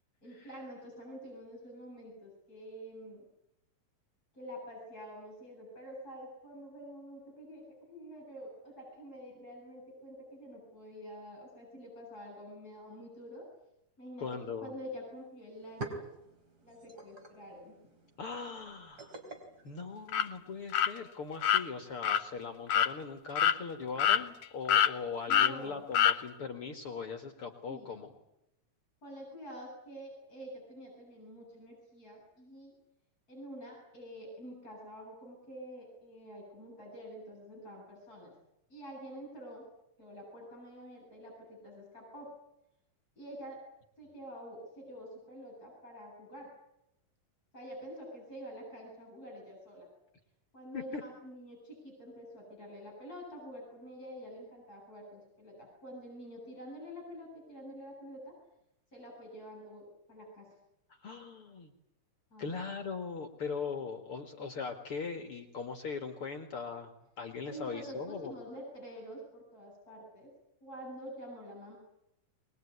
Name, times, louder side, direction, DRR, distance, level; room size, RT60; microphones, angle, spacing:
voice 1, 0.2-3.2 4.3-13.5 14.0-16.1 16.6-17.8 20.0-20.1 24.1-24.2 25.3-25.9 27.7-27.9 29.0-32.7 33.3-38.3 38.7-39.7 40.0-42.3 43.2-43.6 44.0-46.5 47.5-49.9 50.5-58.4 58.9-60.5 62.3-62.7 67.4-70.3 70.6-71.8, equal, 25° left, 1 dB, 8.4 m, -47 dB
voice 2, 14.2-14.7 18.2-19.2 19.6-28.1 50.7-51.0 61.0-61.7 62.4-66.9 67.2-68.3, left 5 dB, 50° left, 6 dB, 2.6 m, -40 dB
sound 1, 15.1-15.2 15.5-20.6, right 3 dB, 30° right, 4.2 m, -48 dB
sound 2, 20.1-20.3 20.7-20.9 21.4-21.6 22.0-22.2 22.7-22.9 23.4-23.6 24.0-24.4 24.7-24.9 25.3-25.5 25.9-26.2, left 10 dB, 75° left, 2.5 m, -25 dB
22.5 x 22.0 x 9.5 m, 0.83 s
omnidirectional pair, 3.6 m